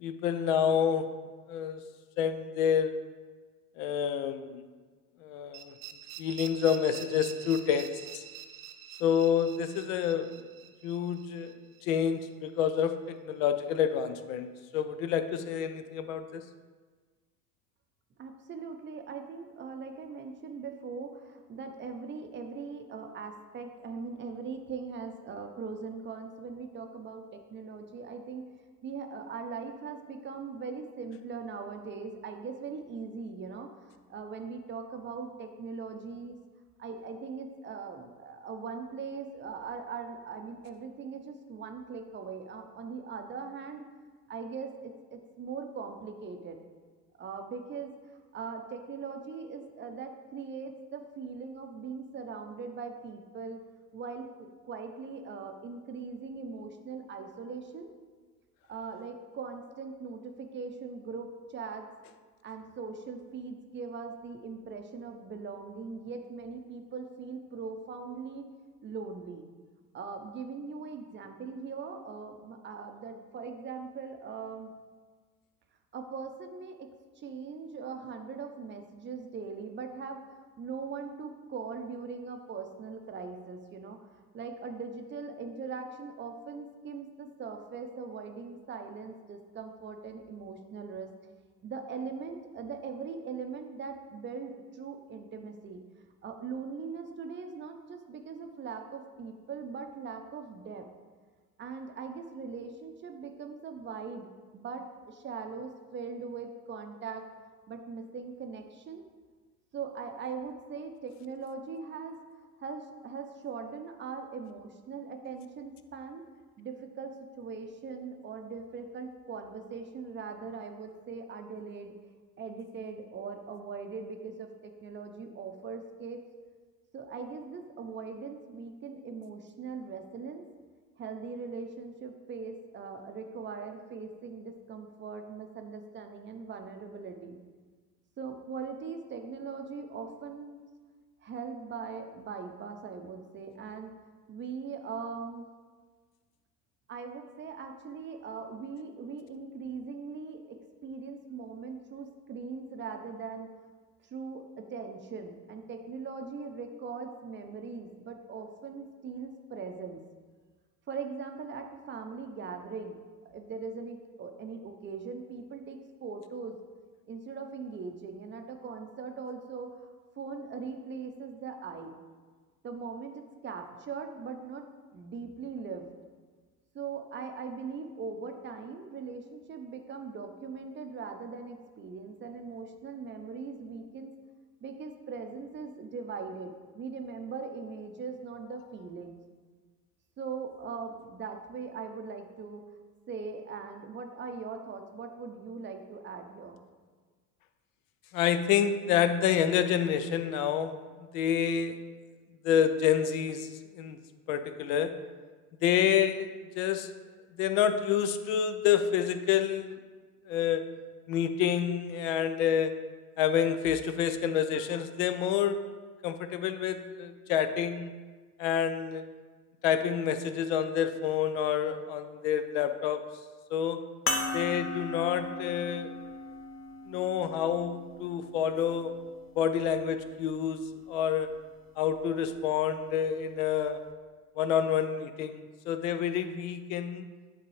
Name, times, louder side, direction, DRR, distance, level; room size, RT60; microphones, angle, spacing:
voice 1, 0.0-1.1 1.5-1.8 2.2-2.9 3.8-4.6 5.2-5.7 6.2-7.9 8.1-8.2 9.0-10.3 10.8-11.5 11.8-16.4 198.1-200.7 201.1-201.8 202.4-203.5 203.7-204.0 204.3-204.9 205.6-206.3 206.6-206.9 207.4-209.8 210.3-210.6 211.1-212.7 213.2-215.6 216.0-217.9 218.4-219.0 219.6-223.0 223.5-223.8 224.3-225.9 226.9-228.9 229.4-230.6 230.9-231.3 231.8-233.8 234.4-237.1, left 8 dB, 55° left, 10 dB, 0.6 m, -28 dB
sound 1, 5.5-12.3, right 10 dB, 65° right, 0.7 m, -46 dB
voice 2, 18.2-28.4 28.8-33.7 34.1-36.4 36.8-43.9 44.3-46.6 47.2-47.9 48.3-53.6 53.9-57.9 58.7-61.9 62.4-68.5 68.8-69.5 69.9-74.7 75.9-76.9 77.2-80.2 80.6-84.0 84.3-91.1 91.6-95.8 96.2-100.9 101.6-107.3 107.7-109.0 109.7-112.2 112.6-116.3 116.6-122.0 122.4-126.2 126.9-130.5 131.0-137.4 138.2-140.6 141.2-143.9 144.3-145.4 146.9-153.5 154.1-160.0 160.9-166.6 167.1-169.9 170.2-172.0 172.6-175.9 176.7-184.2 184.6-189.2 190.2-192.6 193.1-196.6, right 5 dB, 25° right, 5 dB, 0.7 m, -40 dB
sound 2, 224.1-228.9 229.6-229.7 231.9-232.0, left 2 dB, 25° left, 1.0 m, -37 dB
9.9 x 3.7 x 3.2 m, 1.4 s
figure-of-eight pair, 75°, 48 cm